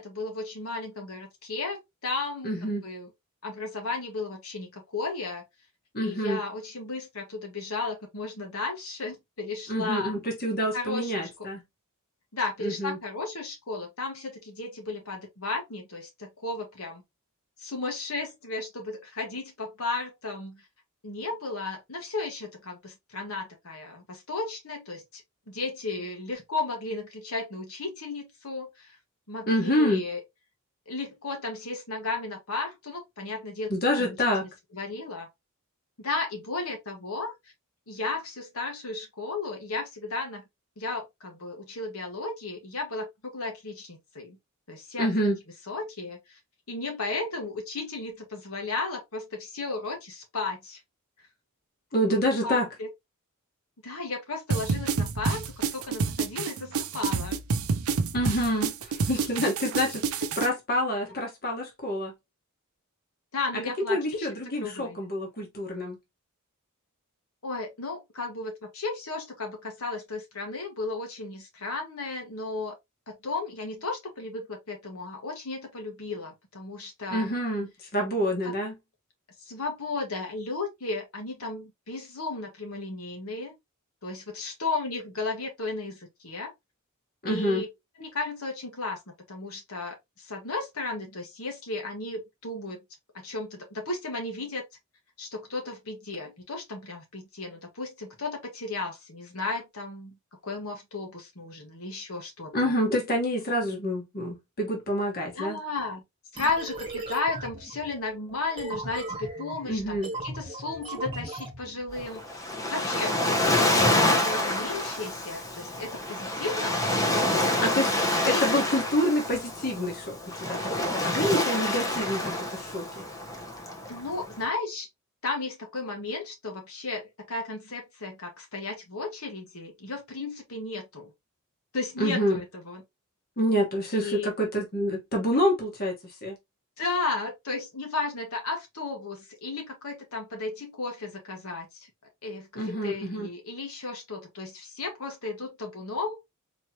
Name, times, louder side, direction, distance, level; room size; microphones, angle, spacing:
voice 1, 0.0-3.1 3.4-5.4 6.0-10.1 10.7-11.5 12.3-17.0 17.6-20.6 21.0-25.2 25.5-29.0 29.3-30.2 30.9-33.7 34.0-34.2 34.7-35.3 36.0-37.3 37.9-40.4 40.8-44.4 44.7-45.4 45.7-46.4 46.7-50.8 52.4-52.9 53.8-55.4 55.7-57.4 63.3-65.0 67.4-72.8 73.1-77.3 78.4-78.5 79.4-83.6 84.0-86.5 87.3-87.7 88.0-89.0 89.3-92.8 93.1-94.6 95.2-100.1 100.4-102.7 105.3-106.0 106.3-112.4 112.7-117.8 118.2-118.4 123.9-124.9 125.2-131.1 131.7-132.8 133.9-134.3 136.8-141.9 142.2-146.2, left 3 dB, 65° left, 1.3 m, -34 dB
voice 2, 2.4-2.8 5.9-6.4 9.7-11.6 12.6-13.0 29.5-30.0 33.7-34.4 45.0-45.4 51.9-52.7 58.1-60.0 60.4-62.1 63.9-66.0 77.1-78.8 87.2-87.6 102.5-105.6 109.6-110.1 117.6-117.9 118.2-123.0 132.0-132.4 133.4-136.4 142.6-143.3, equal, 45° left, 1.3 m, -27 dB
sound 1, 54.5-60.5, right 5 dB, 70° right, 0.5 m, -28 dB
sound 2, 106.3-112.1, right 2 dB, 25° right, 1.2 m, -38 dB
Waves surf, 112.0-124.4, left 1 dB, 15° left, 0.8 m, -27 dB
4.3 x 3.1 x 2.7 m
head